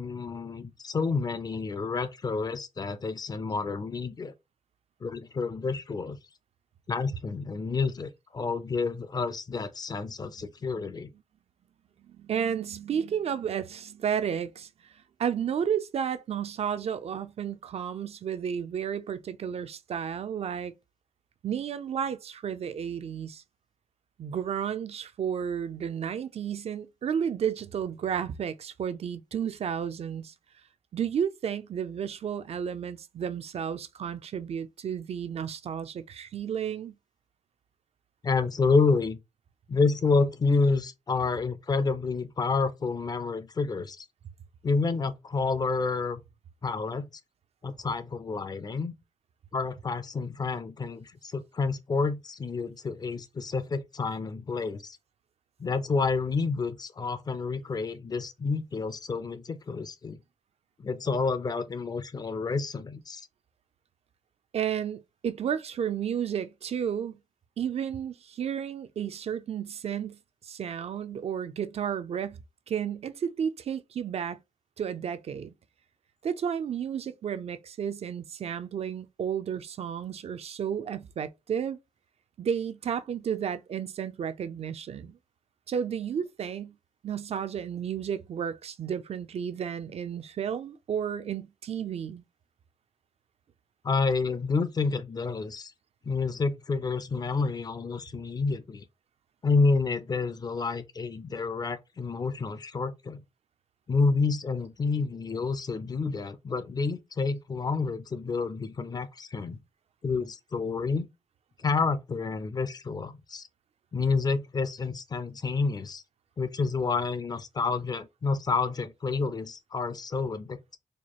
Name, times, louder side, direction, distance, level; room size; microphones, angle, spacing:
voice 1, 0.0-4.3 5.0-6.2 6.9-11.1 38.2-39.2 39.7-44.1 44.6-46.2 46.6-47.1 47.6-48.9 49.5-55.0 55.6-60.2 60.8-63.3 93.8-95.7 96.1-98.8 99.4-103.2 103.9-109.6 110.0-111.1 111.6-113.5 113.9-116.0 116.4-120.8, left 4 dB, 35° left, 0.4 m, -29 dB
voice 2, 12.1-14.7 15.2-20.7 21.4-23.4 24.2-30.3 30.9-36.9 64.5-67.2 67.6-74.4 74.8-75.5 76.2-81.8 82.4-85.2 85.7-86.8 87.0-92.2, right 8 dB, 55° right, 0.4 m, -32 dB
4.4 x 2.3 x 2.9 m
wide cardioid pair, 150°, 12 cm